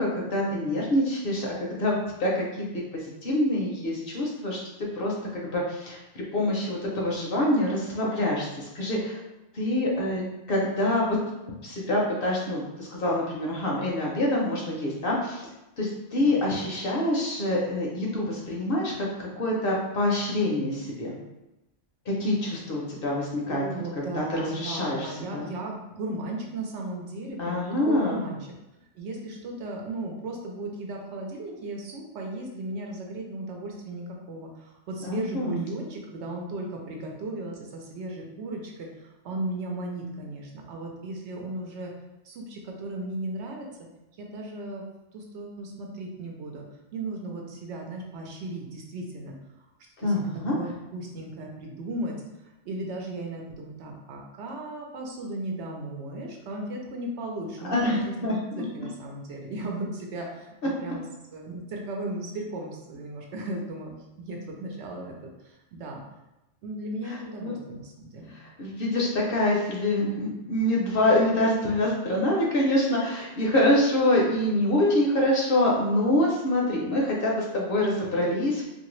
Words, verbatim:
Когда ты нервничаешь, а когда у тебя какие-то и позитивные есть чувства, что ты просто как бы при помощи вот этого жевания расслабляешься. Скажи, ты, э, когда вот себя пытаешься, ну, ты сказала, например, ага, время обеда, можно есть, да? То есть ты ощущаешь, э, э, еду воспринимаешь как какое-то поощрение себе? Какие чувства у тебя возникают, вот О когда ты да, да, разрешаешь да. Я себе? я гурманчик на самом деле, прям лютый Ага, гурманчик. Если что-то, ну, просто будет еда в холодильнике, суп поесть для меня разогреть, ну, удовольствия никакого. Вот свежий ага. бульончик, когда он только приготовился со свежей курочкой, он меня манит, конечно. А вот если он уже супчик, который мне не нравится, я даже в ту сторону смотреть не буду. Мне нужно вот себя, знаешь, поощрить, действительно, что-то себе Так. такое вкусненькое придумать, или даже я иногда думаю: "Так, пока посуду не домоешь, конфетку не получишь". У меня такие чувства, как в цирке, на самом деле. Я вот себя вот прям с э, цирковым зверьком с немножко думаю: "Нет, вот сначала этот". Да, м, для меня это Ну, удовольствие, на самом деле. видишь, такая себе м медва медаль с двумя сторонами, конечно, и хорошо, и не очень хорошо. Но смотри, мы хотя бы с тобой разобрались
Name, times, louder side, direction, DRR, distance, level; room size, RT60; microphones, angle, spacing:
voice 1, 0.0-9.2 9.5-10.2 10.5-11.2 11.6-15.5 15.8-21.2 22.1-23.6 24.0-25.4 27.4-28.2 35.0-35.6 50.0-50.6 57.6-58.7 67.1-67.5 68.3-78.6, left 1 dB, 55° left, -3 dB, 0.8 m, -26 dB
voice 2, 23.5-28.4 28.8-41.9 42.2-43.7 44.2-44.9 45.1-46.6 46.9-49.3 50.0-52.1 52.7-58.1 58.6-61.0 61.3-63.9 64.2-65.1 65.4-66.0 66.6-68.3, right 2 dB, 70° right, 0 dB, 0.9 m, -36 dB
2.8 x 2.5 x 3.0 m, 0.95 s
omnidirectional pair, 1.2 m